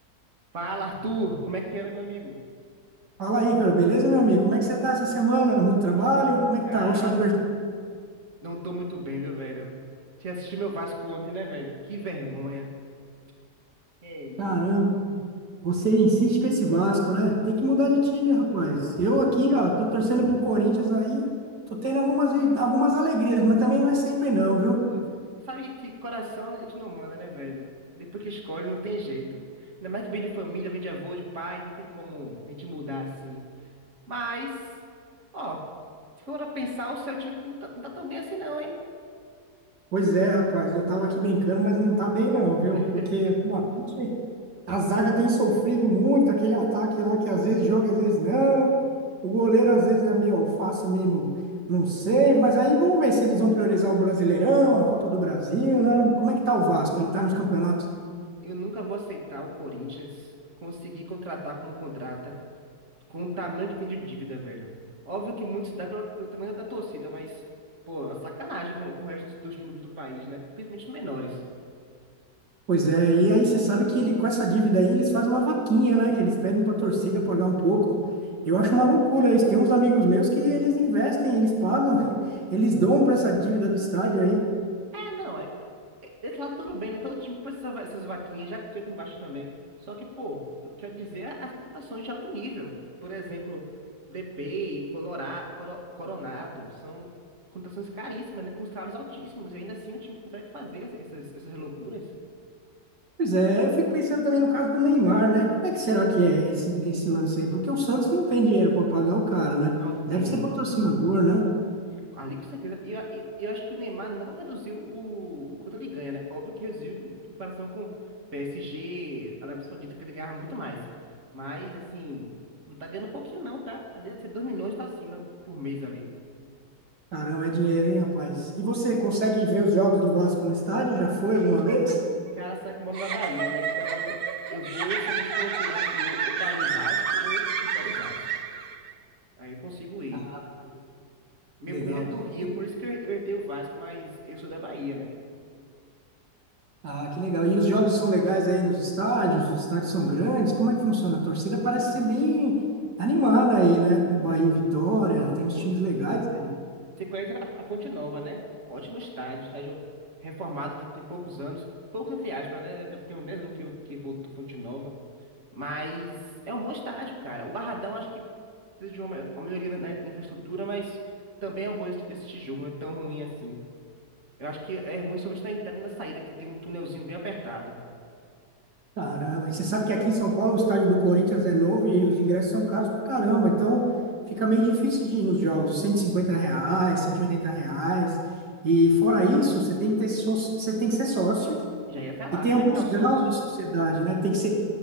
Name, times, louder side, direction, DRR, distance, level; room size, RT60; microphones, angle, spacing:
voice 1, 0.5-2.4 6.7-7.2 8.4-9.8 10.2-12.8 14.0-14.5 17.7-17.9 18.8-19.1 24.9-25.0 25.4-33.5 34.1-34.7 35.3-35.7 36.2-38.8 42.7-43.3 57.1-57.4 58.4-60.3 60.6-62.4 63.1-64.7 65.1-67.4 67.9-71.4 84.9-85.5 86.0-92.8 93.0-93.7 94.1-97.1 97.5-102.1 109.7-110.6 112.1-117.9 118.3-120.8 121.3-122.3 122.7-126.1 132.3-138.3 139.4-140.3 141.6-145.2 155.5-155.7 157.0-159.8 160.2-161.6 161.9-165.0 165.5-168.3 168.8-171.0 171.4-173.6 174.4-177.8 191.9-193.2, right 1 dB, 45° right, 0 dB, 2.4 m, -35 dB
voice 2, 3.2-7.3 14.4-15.0 15.6-21.3 21.7-24.8 39.9-42.8 43.1-44.1 44.7-48.7 49.2-51.3 51.7-57.8 72.7-77.9 78.5-82.2 82.5-84.4 103.2-109.7 110.1-111.5 127.1-132.0 140.1-140.4 141.7-142.0 146.8-152.6 153.0-156.5 179.0-183.8 184.3-188.1 188.6-191.6 192.4-194.6, right 1 dB, 90° right, -1 dB, 3.0 m, -23 dB
sound 1, 131.3-138.9, right 7 dB, 65° right, 0.5 m, -30 dB
17.5 x 9.2 x 8.5 m, 2.2 s
omnidirectional pair, 1.7 m